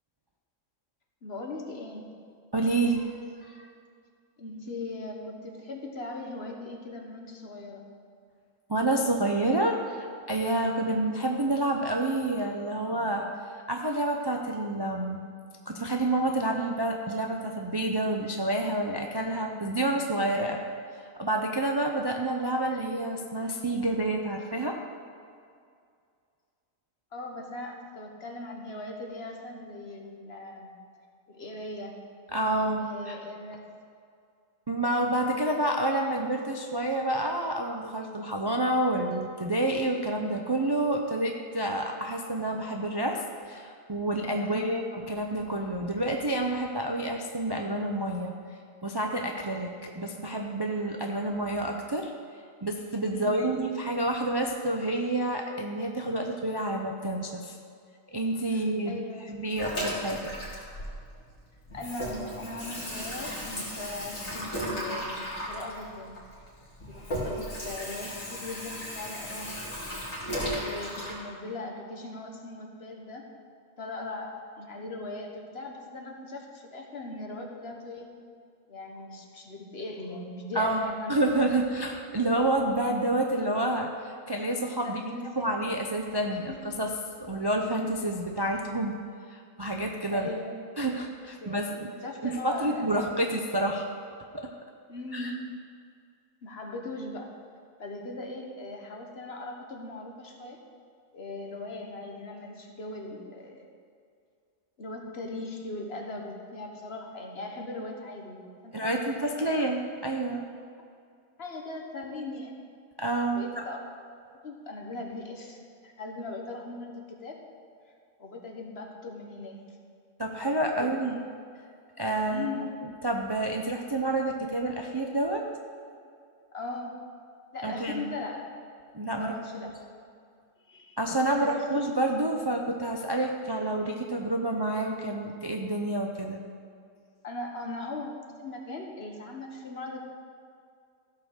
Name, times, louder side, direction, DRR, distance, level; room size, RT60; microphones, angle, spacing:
voice 1, 1.2-2.3 4.4-7.9 27.1-30.7 31.3-32.1 32.8-33.6 44.4-44.8 53.1-53.6 58.5-59.4 61.7-66.2 66.9-69.6 70.5-73.3 73.8-78.1 78.7-81.4 84.8-85.6 86.5-86.6 90.1-90.7 91.4-93.1 93.5-93.7 94.9-95.6 96.4-97.3 97.8-100.6 101.1-103.6 104.8-109.6 111.4-112.5 113.3-113.8 114.4-117.4 118.2-119.8 120.8-120.9 122.3-122.8 126.5-127.0 127.5-128.5 129.2-129.7 130.7-131.0 131.3-131.8 137.2-140.0, left 2 dB, 50° left, 1 dB, 1.4 m, -39 dB
voice 2, 2.5-3.7 8.7-13.3 13.7-15.2 15.7-20.7 21.2-24.8 32.3-33.2 34.7-52.1 52.6-57.6 58.1-59.0 59.3-60.3 80.5-85.0 85.4-89.0 89.3-90.3 90.8-91.9 92.2-93.8 94.3-94.5 95.1-95.3 108.7-110.4 113.0-113.6 120.2-121.2 122.0-122.6 123.0-125.5 127.6-128.1 128.9-129.7 131.0-136.4, right 1 dB, 25° right, 1 dB, 0.5 m, -29 dB
Water tap faucet / Sink (filling or washing), 59.6-61.4 61.6-71.1, equal, 75° left, 3.1 m, -35 dB
15.5 x 5.7 x 6.5 m, 2.3 s
omnidirectional pair, 1.4 m